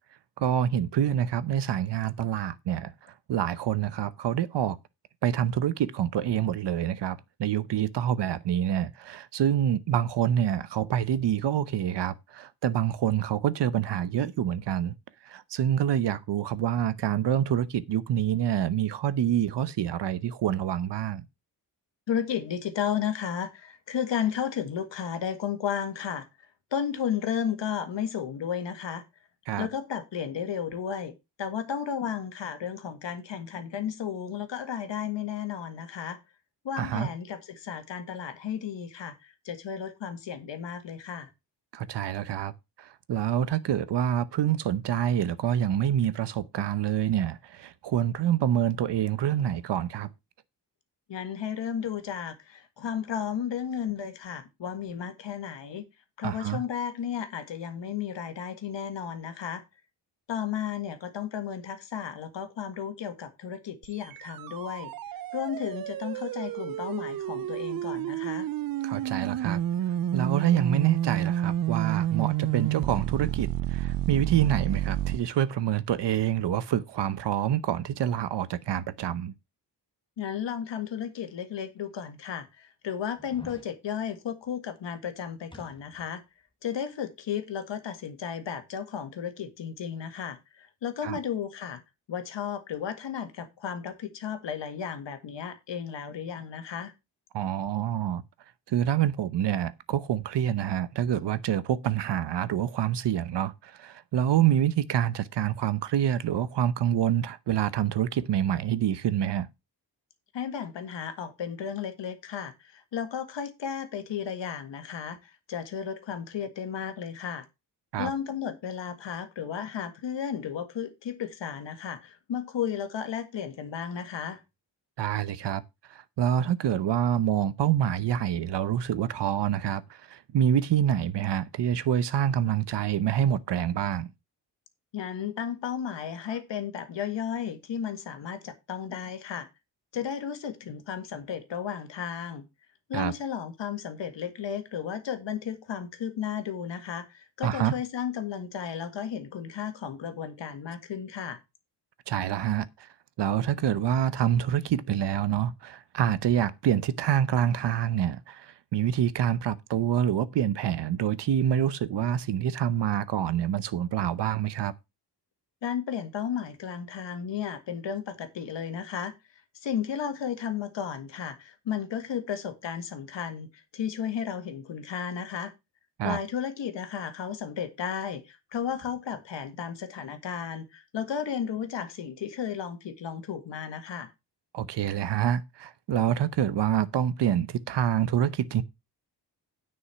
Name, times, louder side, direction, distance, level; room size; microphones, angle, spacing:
voice 1, 0.4-2.9 3.3-4.8 5.2-14.9 15.3-21.2 29.5-29.7 36.8-37.1 41.7-42.5 42.8-50.1 56.2-56.6 68.8-69.6 70.1-79.3 91.0-91.2 97.3-98.2 98.7-109.5 117.9-118.1 125.0-125.6 125.9-134.1 142.9-143.1 147.4-147.7 152.1-152.6 153.2-164.7 176.0-176.2 184.5-188.6, right 10 dB, 75° right, 0.8 m, -26 dB
voice 2, 22.1-26.3 26.7-29.0 29.6-36.2 36.6-41.3 51.1-55.9 56.2-59.6 60.3-64.9 65.3-68.5 80.2-86.2 86.6-91.8 92.1-96.9 110.3-117.5 118.0-124.4 134.9-139.5 139.9-142.5 142.9-151.4 165.6-169.1 169.6-175.5 176.0-184.1, left 8 dB, 90° left, 1.9 m, -33 dB
sound 1, 63.8-75.2, right 12 dB, 55° right, 0.5 m, -30 dB
sound 2, 81.9-82.0 83.1-83.7 85.5-86.2 86.5-86.6, left 2 dB, 10° left, 1.4 m, -48 dB
9.9 x 5.6 x 5.7 m
wide cardioid pair, 175°, 42 cm